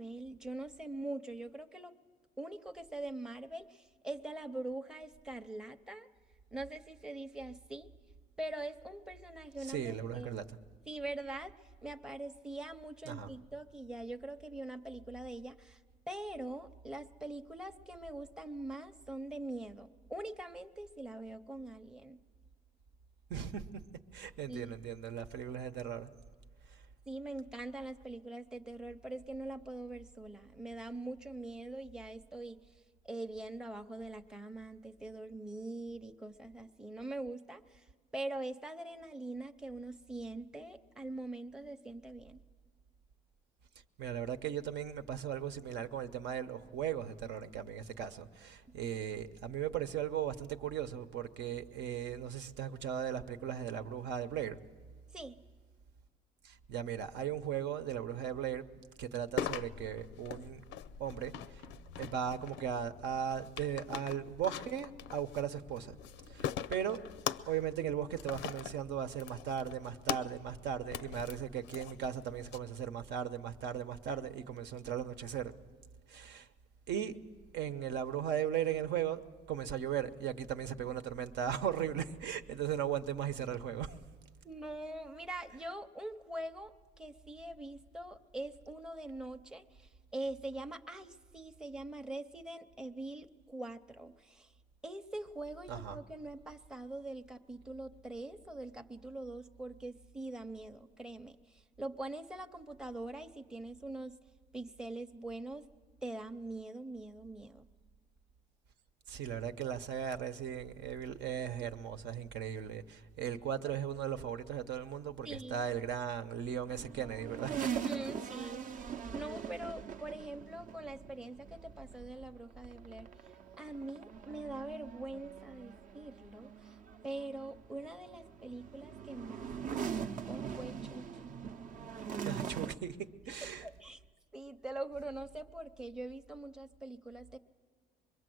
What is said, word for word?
Marvel, yo no sé mucho. Yo creo que lo único que sé de Marvel es de la Bruja Escarlata. No sé si se dice así, pero es un personaje, una Sí, la Bruja mujer. Escarlata. Sí, ¿verdad? Me aparecía mucho en Ajá. TikTok y ya yo creo que vi una película de ella. Pero las películas que me gustan más son de miedo. Únicamente si la veo con alguien. Entiendo, Sí, entiendo. Las películas de terror. sí, me encantan las películas de terror, pero es que no la puedo ver sola. Me da mucho miedo y ya estoy eh, viendo abajo de la cama antes de dormir y cosas así. No me gusta, pero esta adrenalina que uno siente al momento se siente bien. Mira, la verdad que yo también me pasó algo similar con el tema de los juegos de terror, en cambio, en este caso. Eh, a mí me pareció algo bastante curioso porque eh, no sé si te has escuchado de las películas de la Bruja de Blair. Sí, Ya mira, hay un juego de la Bruja de Blair que trata sobre que un hombre eh, va como que a- a- de- al bosque a buscar a su esposa. Pero obviamente en el bosque te vas comenzando a hacer más tarde, más tarde, más tarde. Y me da risa que aquí en mi casa también se comenzó a hacer más tarde, más tarde, más tarde. Y comenzó a entrar el anochecer. Y en la Bruja de Blair en el juego comenzó a llover. Y aquí también se pegó una tormenta horrible. Entonces no aguanté más y cerré el juego. no, mira, yo un juego que sí he visto es uno de noche. Eh, se llama, ay, sí, se llama Resident Evil cuatro. Ese juego yo creo Ajá. que no he pasado del capítulo tres o del capítulo dos porque sí da miedo, créeme. Lo pones en la computadora y si tienes unos píxeles buenos, te da miedo, miedo, miedo. Sí, la verdad que la saga de Resident Evil es hermosa, es increíble. El cuatro es uno de los favoritos de todo el mundo porque Sí. está el gran Leon S. Kennedy, ¿verdad? Ujú, sí. No, pero por ejemplo, con la experiencia que te pasó de la bruja de Blair, a mí me da vergüenza decirlo, pero una de las películas que más me asustó fue Chucky. Chucky. Sí, te lo juro, no sé por qué. Yo he visto muchas películas de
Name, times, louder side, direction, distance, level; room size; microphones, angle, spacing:
voice 1, 0.0-1.9 2.4-6.1 6.5-7.9 8.4-10.3 10.9-11.5 11.8-15.8 16.1-22.2 24.5-24.7 27.1-32.6 33.0-37.9 38.1-42.4 55.1-55.4 74.1-74.2 84.4-94.5 94.8-104.2 104.5-105.7 106.0-107.7 115.2-115.7 117.7-118.7 119.1-126.8 127.0-131.3 133.6-134.0 134.3-137.4, right 2 dB, 5° right, 0.7 m, -43 dB
voice 2, 9.6-10.5 13.1-13.3 23.3-23.8 24.1-26.1 44.0-54.6 56.4-60.6 61.0-61.7 62.0-66.0 66.3-67.0 67.5-75.5 76.1-76.5 76.9-77.2 77.5-79.2 79.5-84.0 95.7-96.0 109.1-117.6 132.2-133.7, right 9 dB, 70° right, 0.9 m, -37 dB
sound 1, 59.4-72.6, left 10 dB, 85° left, 0.6 m, -43 dB
sound 2, 116.7-132.8, right 7 dB, 45° right, 0.7 m, -42 dB
24.5 x 22.0 x 7.8 m
cardioid pair, 125°, 19 cm